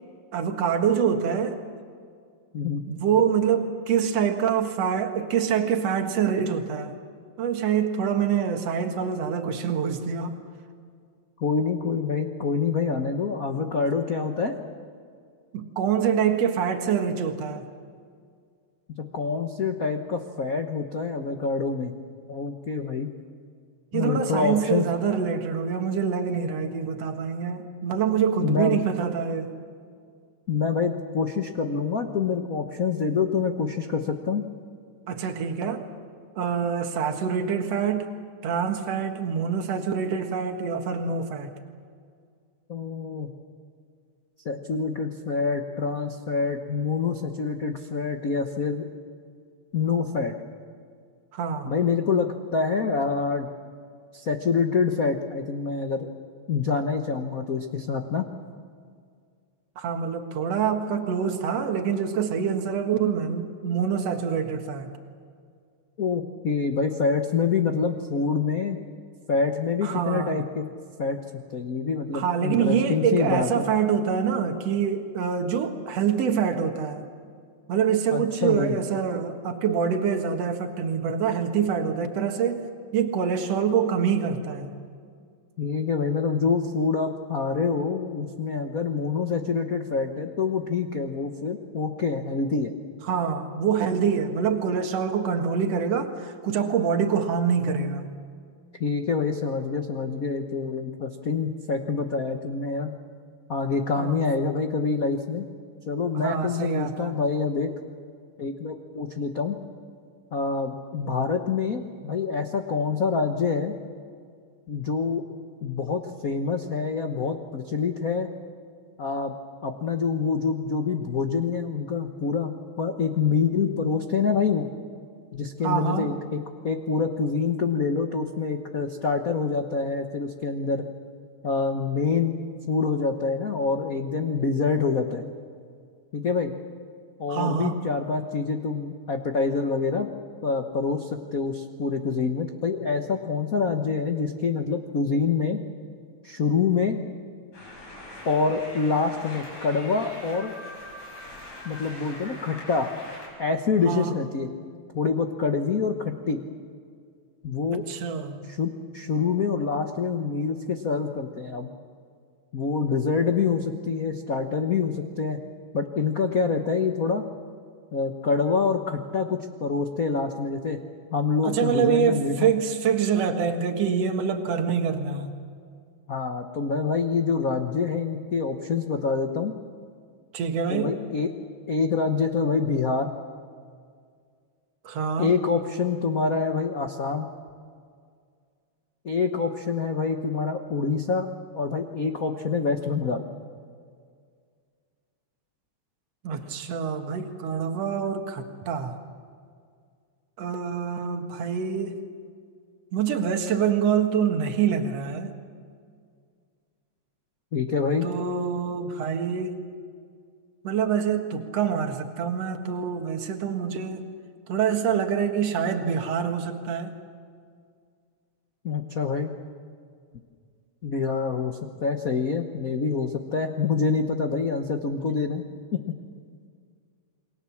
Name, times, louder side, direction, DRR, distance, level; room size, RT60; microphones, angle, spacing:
voice 1, 0.3-1.6 2.9-7.0 7.4-10.4 15.5-17.7 23.9-29.5 35.1-35.8 36.4-38.1 38.4-41.5 51.3-51.7 59.8-64.9 69.8-70.4 72.1-77.1 77.7-82.7 82.9-84.7 93.1-98.1 104.0-104.2 106.1-107.2 125.6-126.1 137.3-137.8 153.9-154.1 157.7-158.4 171.4-175.3 180.3-180.9 184.8-185.3 196.2-199.0 200.4-202.0 202.9-205.3 208.0-209.6 210.6-214.0 214.5-216.9, right 7 dB, 60° right, 5 dB, 2.7 m, -25 dB
voice 2, 11.4-14.6 19.0-21.9 22.3-23.1 23.9-24.9 28.4-28.8 30.5-34.4 42.7-43.3 44.4-48.9 49.7-50.3 51.6-53.5 54.1-56.1 56.5-58.3 66.0-68.8 69.3-70.6 71.0-71.2 71.5-73.6 78.1-78.8 85.6-92.7 98.8-102.9 103.5-105.5 105.9-107.7 108.4-109.6 110.3-113.7 114.7-115.2 115.6-118.3 119.0-119.3 119.6-124.7 125.3-130.8 131.4-135.2 136.1-136.5 137.2-140.1 140.4-145.6 146.2-147.0 148.2-150.5 151.6-152.9 153.4-154.5 154.9-156.4 157.4-157.8 158.5-161.7 162.5-165.4 165.7-167.2 167.9-170.8 171.1-172.5 176.1-179.5 180.7-181.3 181.7-183.1 185.2-187.3 189.0-191.3 191.5-193.3 207.5-208.1 218.6-219.3 220.8-225.4 225.7-226.0, left 5 dB, 60° left, 5 dB, 0.9 m, -26 dB
sound 1, 147.5-153.3, left 1 dB, 75° left, 8.3 m, -42 dB
29.0 x 23.0 x 7.2 m, 2.1 s
omnidirectional pair, 3.3 m